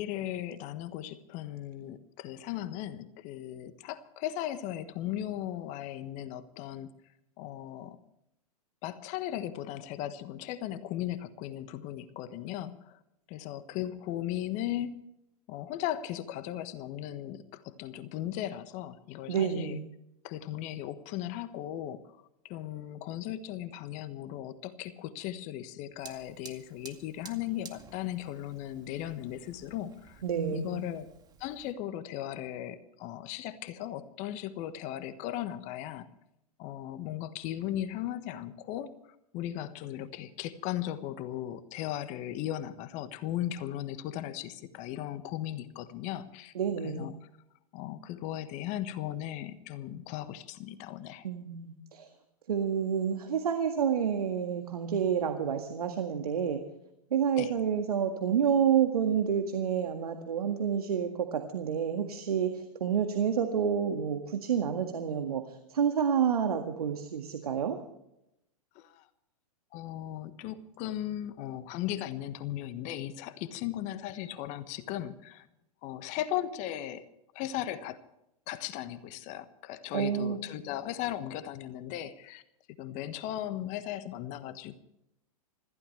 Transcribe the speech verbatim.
얘기를 나누고 싶은 그 상황은 그 학 회사에서의 동료와의 있는 어떤 어 마찰이라기보단 제가 지금 최근에 고민을 갖고 있는 부분이 있거든요. 그래서 그 고민을 어 혼자 계속 가져갈 수는 없는 그 어떤 좀 문제라서 이걸 사실 네. 그 동료에게 오픈을 하고 좀 건설적인 방향으로 어떻게 고칠 수 있을까에 대해서 얘기를 하는 게 맞다는 결론은 내렸는데 스스로 음 네. 이거를 어떤 식으로 대화를 어 시작해서 어떤 식으로 대화를 끌어나가야 어 뭔가 기분이 상하지 않고 우리가 좀 이렇게 객관적으로 대화를 이어나가서 좋은 결론에 도달할 수 있을까 이런 고민이 있거든요. 그래서 네. 어 그거에 대한 조언을 좀 구하고 싶습니다 오늘. 음. 그 회사에서의 관계라고 말씀하셨는데 네. 회사에서에서 동료분들 중에 아마도 한 분이실 것 같은데 혹시 동료 중에서도 뭐 굳이 나누자면 뭐 상사라고 볼 수 있을까요? 어 쪼끔 어 관계가 있는 동료인데 이 사 이 친구는 사실 저랑 지금 어 세 번째 회사를 같 같이 다니고 있어요. 그러니까 저희도 어. 둘 다 회사를 옮겨 다녔는데 지금 맨 처음 회사에서 만나 가지고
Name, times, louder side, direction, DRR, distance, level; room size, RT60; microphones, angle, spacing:
voice 1, 0.0-7.0 7.4-8.0 8.8-13.0 13.3-14.9 15.5-19.8 20.2-22.0 22.4-30.2 30.5-31.1 31.4-36.1 36.6-38.9 39.3-46.5 46.8-47.2 47.7-51.3 57.3-57.5 68.7-69.0 69.7-75.5 75.8-77.0 77.3-78.0 78.5-82.4 82.8-84.8, left 12 dB, 40° left, 12 dB, 1.3 m, -37 dB
voice 2, 19.3-19.8 30.2-30.8 46.5-47.1 51.2-52.1 52.5-56.6 57.1-67.8 79.9-80.5, right 7 dB, 75° right, 6 dB, 1.8 m, -29 dB
Fire, 26.0-31.7, right 6 dB, 20° right, 2.1 m, -53 dB
25.5 x 15.0 x 3.2 m, 0.82 s
hypercardioid pair, 105°, 20 cm